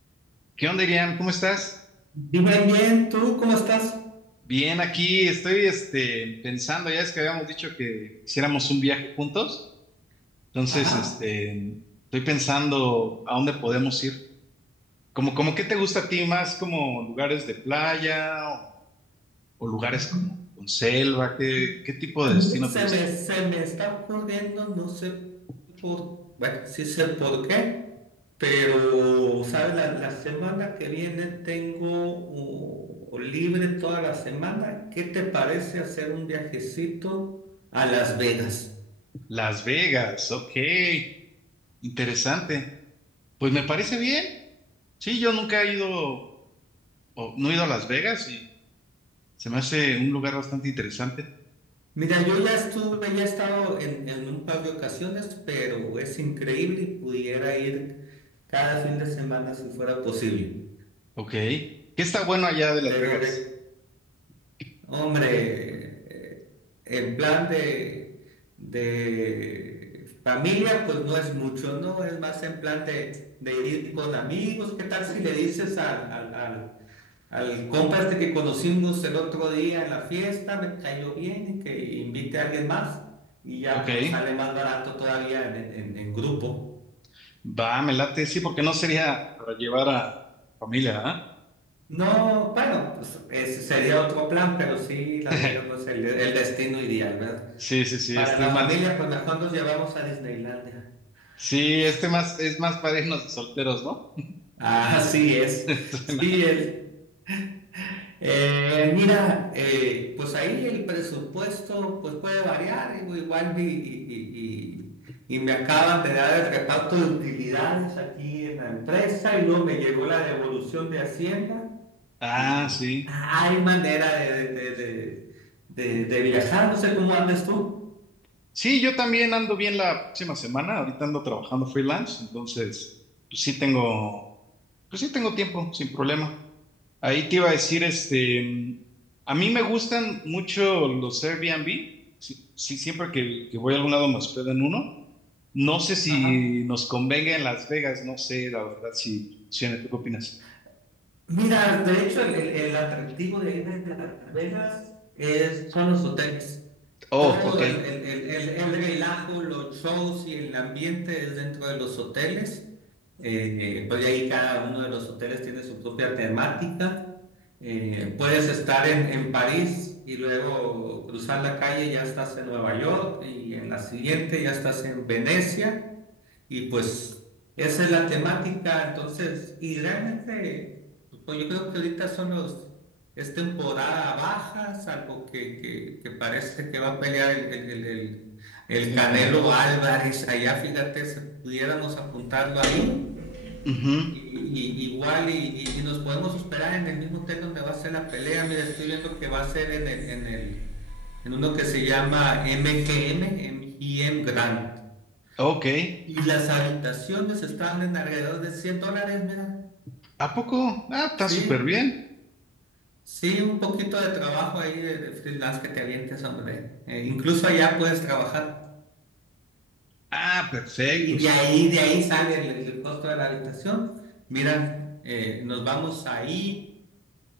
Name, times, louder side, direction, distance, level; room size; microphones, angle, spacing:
voice 1, 0.6-1.7 4.5-9.6 10.5-11.8 12.1-14.2 15.2-18.6 19.6-20.3 20.7-22.9 39.3-41.0 41.8-42.6 43.4-44.3 45.0-46.2 47.2-48.4 49.4-51.1 61.2-61.6 62.0-63.4 83.9-84.1 87.1-90.1 90.6-91.2 95.3-95.6 97.6-98.7 101.4-104.0 104.8-105.0 105.7-106.2 122.2-123.1 128.5-132.9 133.3-134.2 134.9-136.3 137.0-138.7 139.3-141.8 142.2-144.8 145.5-149.2 149.5-150.3 157.1-157.7 188.9-189.4 193.7-194.1 205.4-205.9 210.2-211.9 220.1-221.3, left 1 dB, ahead, 0.4 m, -25 dB
voice 2, 2.1-4.0 10.7-11.1 19.9-20.2 22.2-25.2 25.8-27.8 28.4-37.3 37.7-38.7 52.0-58.0 58.5-60.6 62.9-63.4 64.9-66.4 66.9-68.1 68.6-76.7 77.3-83.0 83.4-86.6 91.9-97.5 98.2-100.8 101.8-101.9 104.6-105.6 106.2-106.8 107.3-114.9 115.3-121.7 122.4-122.7 123.1-125.2 125.8-127.8 146.1-146.3 150.4-150.6 151.3-154.9 155.2-156.5 157.2-162.6 163.2-167.1 167.6-175.9 176.5-177.1 177.6-180.7 181.3-182.6 183.2-193.0 194.2-200.6 201.2-204.8 206.1-209.6 211.3-211.6 213.1-218.6 220.9-224.0 224.3-226.5, right 2 dB, 70° right, 1.2 m, -25 dB
sound 1, 191.9-203.4, equal, 55° right, 2.5 m, -37 dB
8.0 x 5.3 x 7.7 m
head